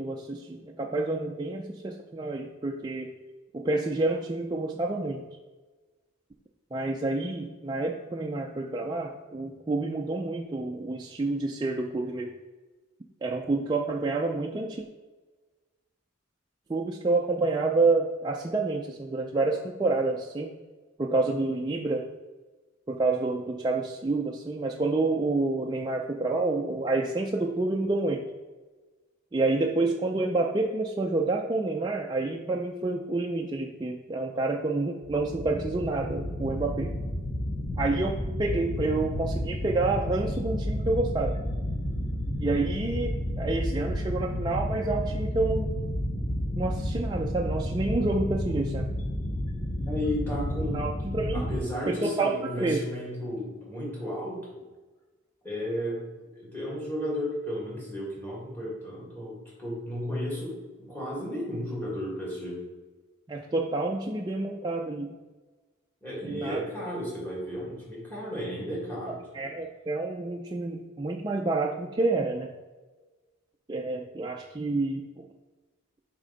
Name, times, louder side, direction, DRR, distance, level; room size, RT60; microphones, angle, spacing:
voice 1, 0.0-3.1 3.5-5.2 6.7-12.3 13.2-14.8 16.7-20.5 21.0-22.1 22.9-28.2 29.3-36.9 37.8-41.4 42.4-45.7 46.6-48.9 50.7-51.4 51.9-52.8 63.3-65.1 66.2-66.6 69.0-72.5 73.7-75.2, right 2 dB, 20° right, 0 dB, 0.3 m, -28 dB
sound 1, 35.0-51.6, equal, 30° left, 0.7 m, -31 dB
voice 2, 49.9-50.8 51.3-54.6 55.4-56.0 56.4-60.5 60.8-62.6 66.0-69.5, equal, 10° left, -5 dB, 1.9 m, -34 dB
6.2 x 4.3 x 3.9 m, 1.3 s
head